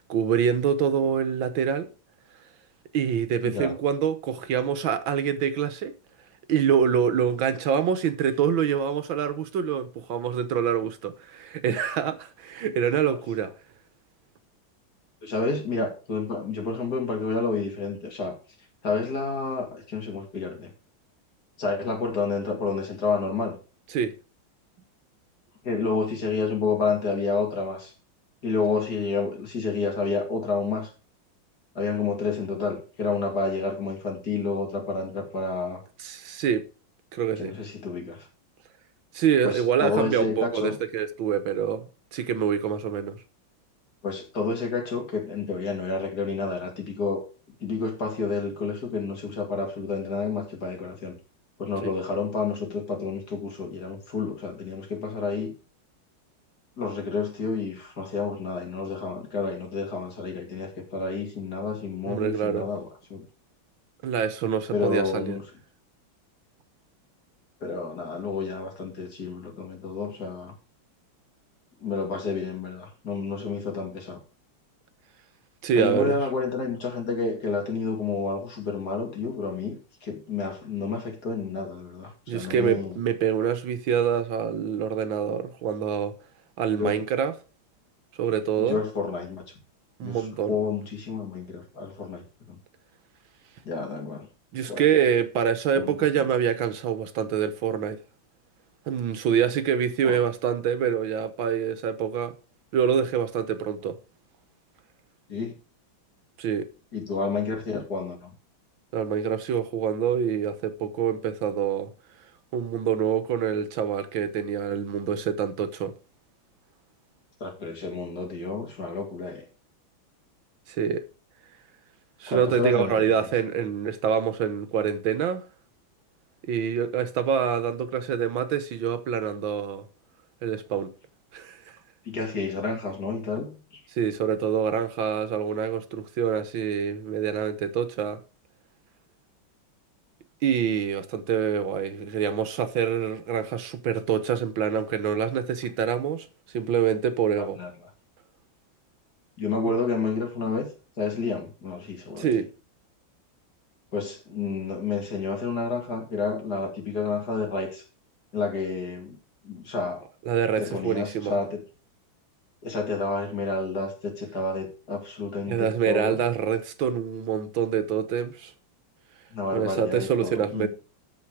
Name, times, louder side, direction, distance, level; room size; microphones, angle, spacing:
voice 1, 0.1-1.9 2.9-5.9 6.5-13.5 23.9-24.1 36.0-36.7 37.1-37.5 39.1-43.2 51.8-51.9 62.1-62.7 64.0-65.3 75.6-76.2 82.3-86.1 86.6-87.3 88.2-88.8 90.0-90.6 94.5-98.0 98.9-102.3 102.7-104.0 106.4-106.7 108.9-111.9 112.5-115.9 120.7-121.0 122.2-125.4 126.4-129.9 130.4-130.9 131.3-131.6 134.0-138.2 140.4-146.3 146.5-147.6 152.2-152.5 160.3-161.3 165.5-168.5 169.5-170.7, right 8 dB, 75° right, 1.7 m, -26 dB
voice 2, 15.2-18.3 18.8-20.7 21.6-23.6 25.6-27.9 28.4-30.9 31.7-35.8 37.4-38.3 39.4-40.8 44.0-47.2 47.6-51.2 51.6-55.5 56.8-63.2 64.7-65.4 67.6-70.5 71.8-74.2 75.7-83.0 86.8-86.9 88.6-89.4 90.0-92.6 93.6-94.3 94.7-94.9 95.7-96.3 100.0-100.2 105.3-105.5 106.9-108.3 117.4-119.4 122.3-123.2 132.0-133.5 147.4-147.7 149.4-150.7 151.0-152.3 153.9-157.8 158.3-159.2 159.4-160.1 160.6-161.6 162.6-166.2 169.3-170.7, left 4 dB, 50° left, 3.0 m, -30 dB
13.5 x 5.1 x 4.8 m
omnidirectional pair, 2.2 m